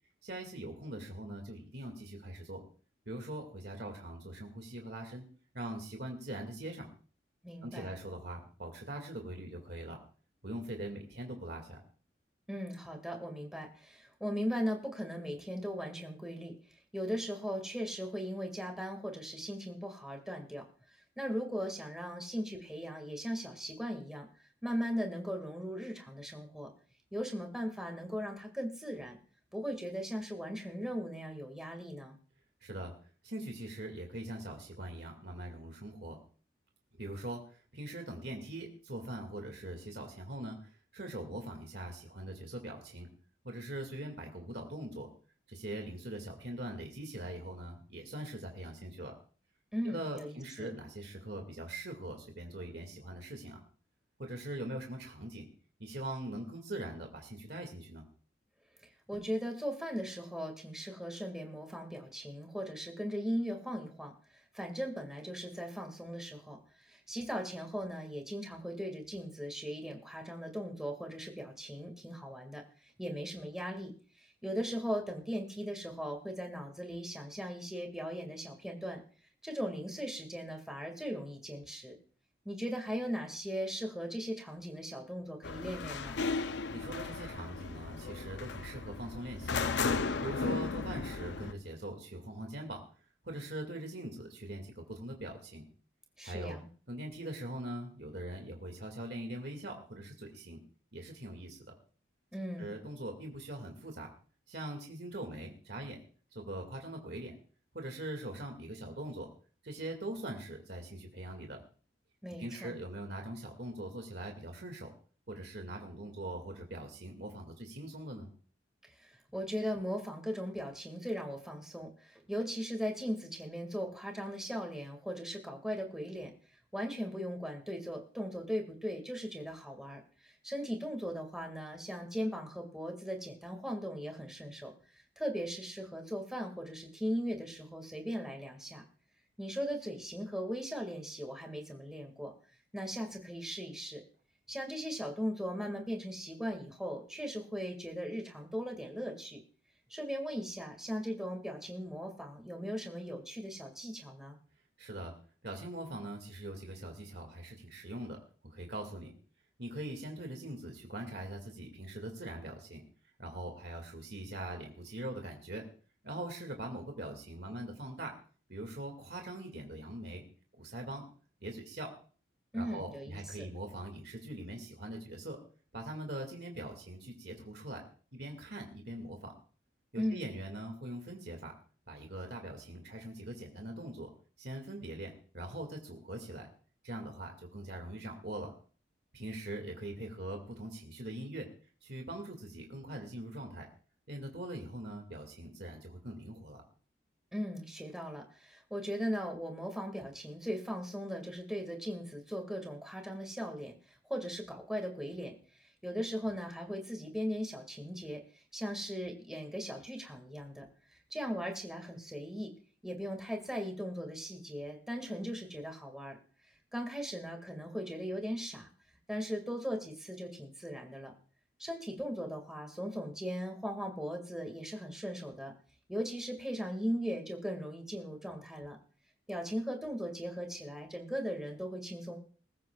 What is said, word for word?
下一次有空的时候呢，就一定要继续开始做。比如说回家照常做深呼吸和拉伸，让习惯自然的接上。整体来明白。说的话，保持大致的规律就可以了，不用非得每天都不落下。嗯，好的，我明白。我明白呢，不可能每天都完全规律，有的时候确实会因为加班或者是心情不好而断掉。那如果想让兴趣培养也像小习惯一样，慢慢的能够融入日常的生活，有什么办法能够让它更自然，不会觉得像是完成任务那样有压力呢？是的，兴趣其实也可以像小习惯一样慢慢融入生活。比如说，平时等电梯、做饭或者是洗澡前后呢，顺手模仿一下喜欢的角色表情，或者是随便摆个舞蹈动作，这些零碎的小片段累积起来以后呢，也算是在培养兴趣了。你觉嗯，得有意思。平时哪些时刻比较适合随便做一点喜欢的事情啊？或者是有没有什么场景，你希望能更自然的把兴趣带进去呢？我觉得做饭的时候挺适合顺便模仿表情，或者是跟着音乐晃一晃，反正本来就是在放松的时候。洗澡前后呢，也经常会对着镜子学一点夸张的动作或者是表情，挺好玩的，也没什么压力。有的时候等电梯的时候，会在脑子里想象一些表演的小片段，这种零碎时间呢，反而最容易坚持。你觉得还有哪些适合这些场景的小动作可以练练呢？你说的这些场景呢，其实都挺适合放松练习的。比如说做饭时跟着节奏去晃晃肩膀，或者是对着镜子去练几个不同的表情。还是呀。有等电梯的时候呢，有的人也会悄悄练一练微笑或者是嘴型，也是挺有意思的。其实嗯。动作并不需要很复杂，像轻轻皱眉、眨眼，做个夸张的鬼脸，或者是手上比个小动作，这些都算是在兴趣培养里的。你平时没错。有没有哪种小动作做起来比较顺手，或者是哪种动作或者表情模仿的最轻松的呢？我觉得模仿各种表情最让我放松，尤其是在镜子前面做夸张的笑脸，或者是搞怪的鬼脸，完全不用管对做动作对不对，就是觉得好玩儿。身体动作的话呢，像肩膀和脖子的简单晃动也很顺手，特别是适合做饭或者是听音乐的时候随便来两下。你说的嘴型和微笑练习我还没怎么练过，那下次可以试一试。像这些小动作慢慢变成习惯以后，确实会觉得日常多了点乐趣。顺便问一下，像这种表情模仿，有没有什么有趣的小技巧呢？是的，表情模仿呢，其实有几个小技巧还是挺实用的，我可以告诉你。你可以先对着镜子去观察一下自己平时的自然表情，然后还要熟悉一下脸部肌肉的感觉，然后试着把某个表情慢慢的放大，比如说夸张一点的扬眉、鼓腮帮、咧嘴笑。然嗯，有后你还可以意思。模仿影视剧里面喜欢的角色，把他们的经典表情去截图出来，一边看一边模仿。有些演嗯。员呢会用分解法，把一个大表情拆成几个简单的动作，先分别练，然后再组合起来，这样的话就更加容易掌握了。平时也可以配合不同情绪的音乐，去帮助自己更快的进入状态。练得多了以后呢，表情自然就会更灵活了。嗯，学到了。我觉得呢，我模仿表情最放松的就是对着镜子做各种夸张的笑脸，或者是搞怪的鬼脸。有的时候呢，还会自己编点小情节，像是演个小剧场一样的。这样玩起来很随意，也不用太在意动作的细节，单纯就是觉得好玩儿。刚开始呢，可能会觉得有点傻，但是多做几次就挺自然的了。身体动作的话，耸耸肩、晃晃脖子也是很顺手的。尤其是配上音乐，就更容易进入状态了。表情和动作结合起来，整个的人都会轻松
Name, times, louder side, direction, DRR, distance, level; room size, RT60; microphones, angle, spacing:
voice 1, 0.2-2.6 3.1-5.3 5.5-6.9 7.6-10.0 10.4-11.8 32.6-32.9 33.2-36.2 37.0-43.1 43.4-45.1 45.5-49.1 49.8-53.6 54.2-55.5 55.8-58.0 86.7-89.7 90.2-92.8 93.2-95.7 96.2-96.6 96.9-100.6 100.9-101.7 102.6-104.1 104.5-106.0 106.3-107.3 107.7-109.3 109.6-111.6 112.4-114.9 115.3-118.3 154.8-155.1 155.4-159.1 159.6-162.8 163.2-165.6 166.0-168.1 168.5-170.2 170.6-171.1 171.4-171.9 172.5-175.4 175.7-177.8 178.1-179.3 179.9-181.6 181.9-184.1 184.4-186.5 186.8-188.5 189.1-191.5 191.8-193.7 194.1-196.6, right 1 dB, 60° right, 2 dB, 2.2 m, -42 dB
voice 2, 7.4-7.9 12.5-16.5 16.9-20.6 21.2-24.3 24.6-26.7 27.1-29.2 29.5-32.2 49.7-50.7 58.8-73.9 74.2-79.0 79.4-82.0 82.5-86.2 96.2-96.7 102.3-102.7 112.2-112.7 118.8-126.3 126.7-138.8 139.4-142.3 142.7-144.0 144.5-149.4 149.9-154.4 172.5-173.5 180.0-180.3 197.3-210.7 210.9-212.5 212.8-216.2 216.4-218.7 219.1-221.1 221.6-225.5 225.9-228.8 229.3-232.2, equal, 5° right, 2 dB, 2.0 m, -38 dB
sound 1, 85.4-91.5, left 4 dB, 70° left, 0.6 m, -35 dB
21.5 x 14.0 x 2.4 m, 0.41 s
head